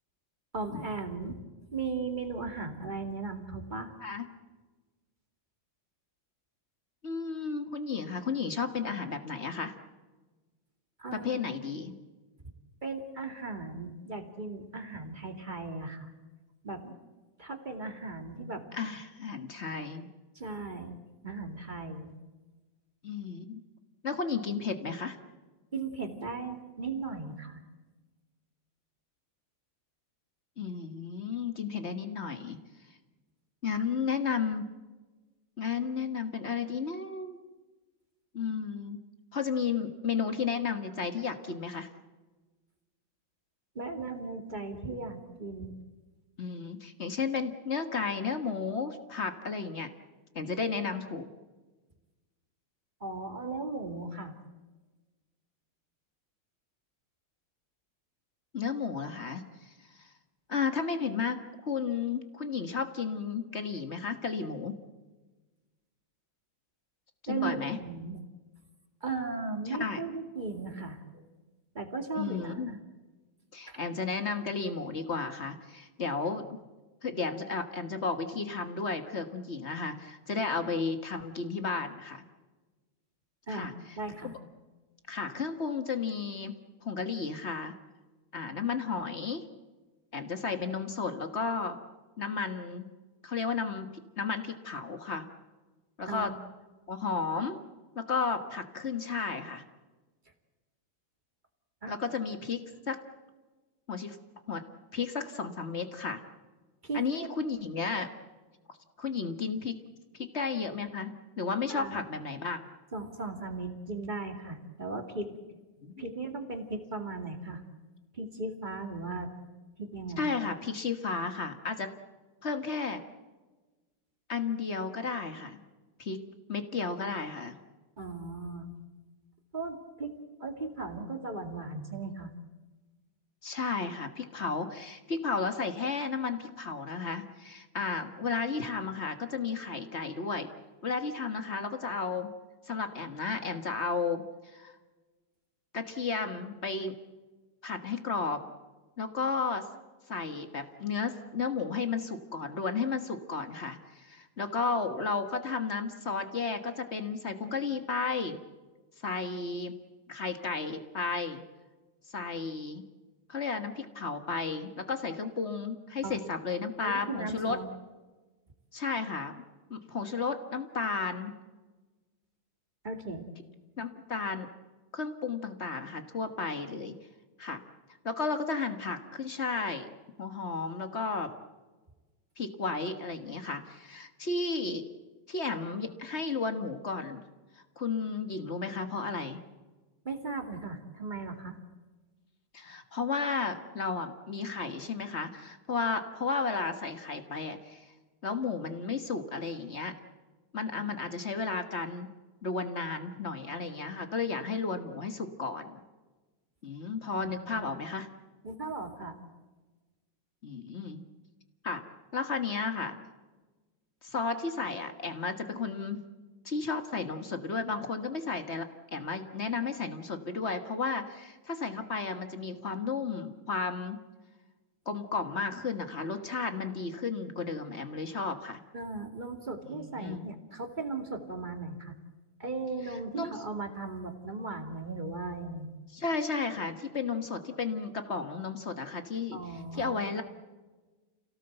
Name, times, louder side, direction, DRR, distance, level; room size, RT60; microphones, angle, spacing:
voice 1, 0.5-1.4 1.7-3.9 11.0-11.4 12.8-16.1 16.6-17.0 17.4-18.6 20.3-22.1 25.7-27.6 43.7-45.8 53.0-54.3 67.3-68.2 69.0-71.2 71.7-72.8 73.7-73.8 83.5-83.7 84.0-84.3 96.1-96.3 101.8-102.0 106.8-107.3 111.7-112.0 112.9-115.3 116.0-117.6 118.1-119.3 119.8-120.3 128.0-128.7 129.5-130.1 130.4-132.3 166.0-166.2 166.8-167.7 172.8-173.3 190.0-191.6 207.2-207.7 208.4-209.2 228.7-232.0 232.4-235.7 239.3-240.1, right 3 dB, 15° right, 5 dB, 2.0 m, -37 dB
voice 2, 7.0-9.7 11.1-11.9 18.7-20.1 23.0-23.6 24.0-25.2 30.6-32.6 33.6-34.7 35.6-37.4 38.3-39.0 39.3-41.9 46.4-49.9 50.3-51.3 58.5-60.1 60.5-61.4 61.6-64.7 67.2-67.8 69.7-70.0 72.1-72.7 73.5-76.6 77.0-82.2 83.5-83.7 84.2-84.3 85.1-86.5 86.8-87.7 88.3-89.4 90.1-91.8 92.2-92.9 93.2-93.9 94.2-95.2 96.0-96.3 96.9-97.6 97.9-99.6 101.9-103.0 103.9-104.2 104.5-104.6 104.9-106.2 106.9-108.1 109.0-109.8 110.1-112.6 115.8-115.9 120.2-121.9 122.4-123.0 124.3-125.6 126.0-126.2 126.5-127.5 133.4-140.5 140.8-142.3 142.7-144.7 145.7-146.9 147.6-148.4 149.0-149.6 150.1-158.4 159.0-159.7 160.1-161.4 162.1-162.8 163.3-167.6 168.7-169.4 169.7-171.3 173.8-174.5 174.9-177.0 177.4-177.6 178.0-179.9 180.2-181.3 182.4-184.8 185.3-187.2 187.8-189.4 192.5-197.9 198.2-199.9 200.5-202.1 202.4-205.8 206.6-208.1 210.4-211.0 211.6-211.8 212.1-213.0 214.0-216.0 216.4-224.0 224.8-228.6 229.7-230.2 233.1-233.3 235.9-239.4 239.8-240.2, left 5 dB, 40° left, 9 dB, 0.9 m, -33 dB
29.0 x 17.5 x 7.9 m, 1.3 s
omnidirectional pair, 3.4 m